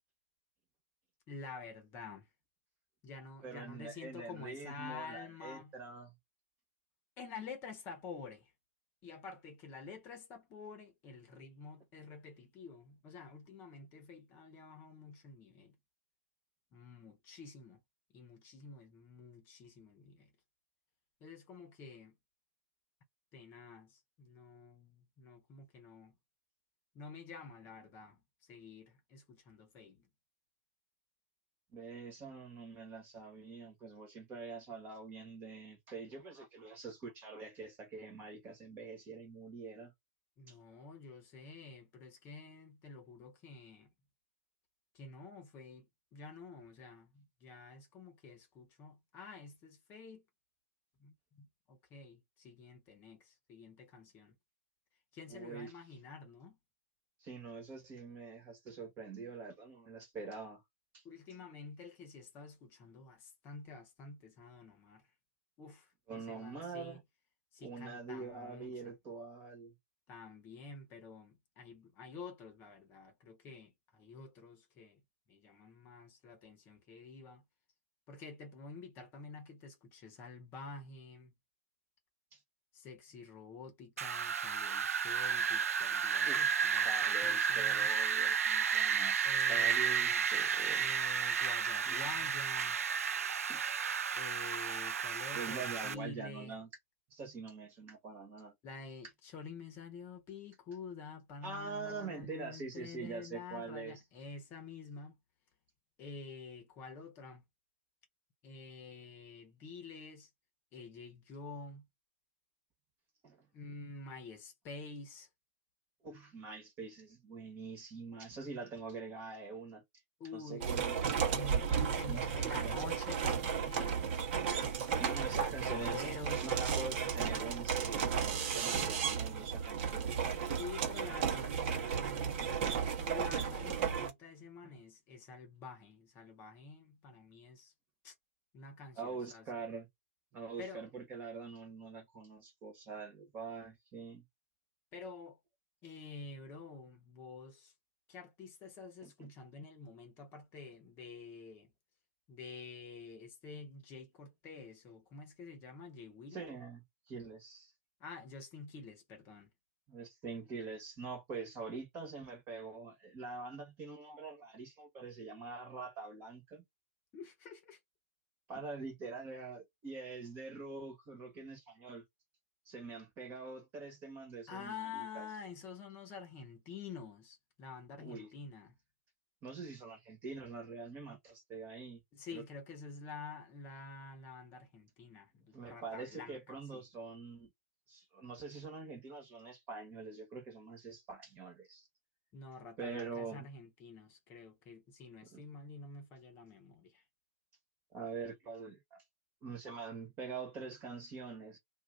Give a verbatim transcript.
la verdad. Ya no, ya Pero no en, le en siento el como esa ritmo, la alma. letra. En la letra está pobre. Y aparte que la letra está pobre, el ritmo es repetitivo. O sea, últimamente Fate le ha bajado mucho el nivel. Muchísimo. Y muchísimo es muchísimo el nivel. Entonces es como que tenaz. No, no, como que no. No me llama, la verdad, seguir escuchando Fate. De eso no, no me la sabía, pues vos siempre habías hablado bien de Fate. Yo pensé que lo ibas a escuchar de aquí hasta que marica se envejeciera y muriera. No, yo sé, pero es que te lo juro que, que no, Fate, ya no, o sea, ya es como que escucho, ah, este es Fate, ok, siguiente, next, siguiente canción. ¿Quién se lo iba a Uy, imaginar, no? sí, no, eso sí me dejaste sorprendido, la verdad no me la esperaba. Últimamente el que sí he estado escuchando bastante, bastante es a Don Omar. Uf, Don ese man sí, Omar, sí una canta diva mucho virtual. también, pero hay, hay otros, la verdad. Creo que hay otros que me llaman más la atención que Diva. Porque te puedo invitar también a que te escuches Salvaje, Sexy Robótica, Salió el Sol, Victoria. Sale el sol, sale el sol. Guaya Pues vaya, igual ya no la. Esta sí no me suena para nada. La de Chori me salió picuda para. Ah, mentira, sí, sí, sí, ya sé cuál es. Esa misma. Eh, ¿cuál otra? Eh, Diles, Ella y Yo, MySpace. Uf, MySpace es buenísima. Esa sí la tengo agregada de una. No sé qué. Esa canción es no la puedo tener en serio. Ese man es, es salvaje. Salvaje para mí es una canción. A buscar, a buscar pero, porque la verdad no, no la conozco. Salvaje. Pero, eh, bro, vos, ¿qué artista estás escuchando en el momento aparte de, de este Jay Cortés o cómo es que se llama? Jay Will. Sí, Quiles. Ah, Justin Quiles, perdón. Justin Quiles. No, pues ahorita se me pegó. La banda tiene un nombre rarísimo, pero se llama Rata Blanca. Para literal, y es de rock, rock en español. Se me han pegado tres temas de esos. Ah, maricas. Esos son los argentinos, la banda argentina. Uy, no sé si son argentinos, la real me mataste ahí. Sí, creo, creo que esa es la, la, la banda argentina. Me Rata parece Blanca, que de pronto sí. son, no sé si son argentinos o son españoles, yo creo que son más españoles. No, Rata Pero... Blanca es argentinos, creo que si no estoy mal y no me falla la memoria. A ver, ¿cuál? Se me han pegado tres canciones.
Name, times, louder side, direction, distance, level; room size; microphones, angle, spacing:
voice 1, 1.3-2.3 3.0-5.7 7.2-8.5 9.0-15.8 16.7-17.8 18.1-20.3 21.2-22.1 23.3-26.2 26.9-30.1 40.4-43.9 44.9-50.2 51.0-54.3 55.1-56.6 61.0-65.0 65.6-67.0 67.5-68.9 70.1-75.0 75.3-77.4 78.1-81.3 82.7-87.9 89.2-90.3 90.8-92.8 94.1-96.6 98.6-105.2 106.0-107.4 108.4-110.3 110.7-111.9 113.5-115.3 120.2-120.7 121.2-124.1 125.4-126.5 130.5-137.7 138.0-138.1 138.5-139.5 140.6-140.8 144.9-145.4 145.8-147.7 148.1-151.7 152.3-156.5 158.0-159.5 167.1-167.8 168.5-168.7 174.5-178.7 182.1-186.9 192.3-197.0, left 4 dB, 30° left, 1.0 m, -49 dB
voice 2, 3.4-6.2 31.7-39.9 40.5-40.6 55.3-55.7 57.2-60.6 60.9-61.0 66.1-67.0 67.6-69.8 82.3-82.4 86.3-86.5 86.8-90.8 91.9-92.3 93.5-93.6 95.3-96.7 97.1-98.5 101.4-104.0 113.2-113.5 116.0-119.8 120.3-122.8 125.0-126.1 126.4-130.2 134.6-134.8 139.0-139.9 140.3-144.2 149.0-149.3 156.3-157.7 159.9-166.6 168.5-172.0 172.7-175.3 177.9-178.3 179.4-182.0 182.3-182.4 185.5-187.5 187.9-191.9 192.8-193.5 195.3-195.4 197.9-199.0 199.4-201.6, right 4 dB, 25° right, 1.3 m, -45 dB
Wind, 84.0-95.9, right 7 dB, 80° right, 0.4 m, -32 dB
sound 1, 120.6-134.1, right 7 dB, 50° right, 1.0 m, -34 dB
2.5 x 2.5 x 3.2 m
hypercardioid pair, 130°, 8 cm